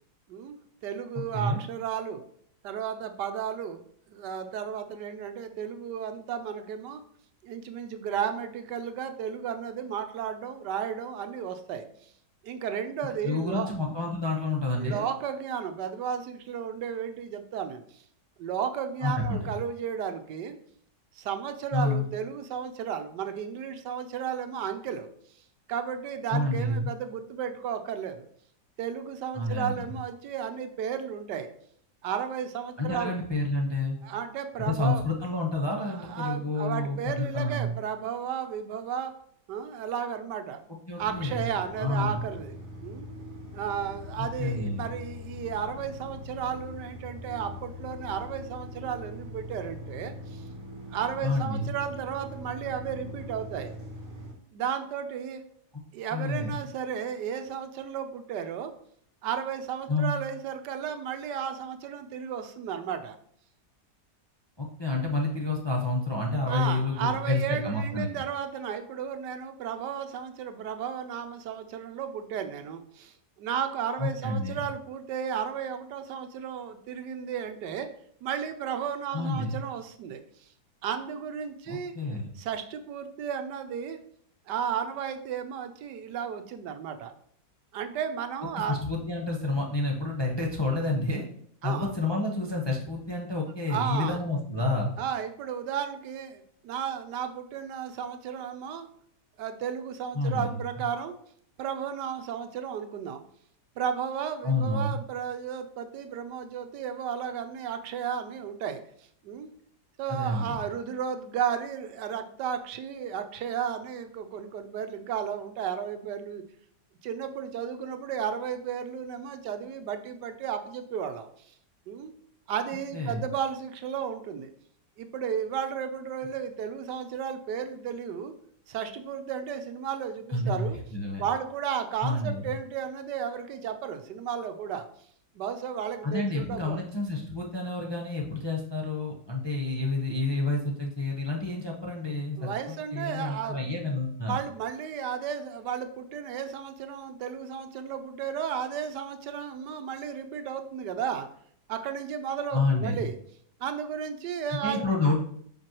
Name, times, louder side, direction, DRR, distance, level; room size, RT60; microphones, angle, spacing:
voice 1, 0.8-2.2 2.6-3.8 4.1-7.0 7.4-11.8 12.4-13.7 14.8-18.0 18.4-20.5 21.2-25.1 25.7-28.3 28.8-31.5 32.0-33.2 34.0-35.0 35.8-39.1 39.5-40.6 41.0-42.5 42.8-43.1 43.5-50.4 50.9-53.7 54.5-55.4 55.9-58.7 59.2-63.2 66.5-77.9 78.2-80.2 80.8-81.9 82.4-84.0 84.5-87.1 87.7-88.8 91.6-91.9 93.7-94.2 95.0-98.9 99.4-101.1 101.6-103.2 103.8-108.8 109.2-109.5 110.0-116.4 117.0-121.3 121.9-122.1 122.5-124.5 125.0-128.3 128.7-130.8 131.2-134.9 135.3-136.8 142.4-143.6 144.3-151.3 151.7-153.1 153.6-154.8, right 8 dB, 80° right, 8 dB, 1.3 m, -33 dB
voice 2, 13.2-15.1 19.0-19.5 21.7-22.0 26.3-26.9 29.3-29.9 32.8-34.0 34.6-37.7 40.7-41.4 41.8-42.2 44.2-44.9 51.2-51.7 56.1-56.5 59.9-60.1 64.6-68.1 74.0-74.6 79.1-79.6 81.7-82.3 88.7-91.2 91.6-94.9 100.1-100.6 104.4-105.0 110.1-110.5 122.9-123.2 130.3-130.6 130.9-131.2 132.0-132.5 136.0-144.4 152.5-153.0 154.5-155.2, left 2 dB, 25° left, -1 dB, 0.6 m, -29 dB
sound 1, 41.0-54.3, left 1 dB, 25° right, 2.7 m, -42 dB
7.6 x 5.1 x 3.0 m, 0.62 s
omnidirectional pair, 1.8 m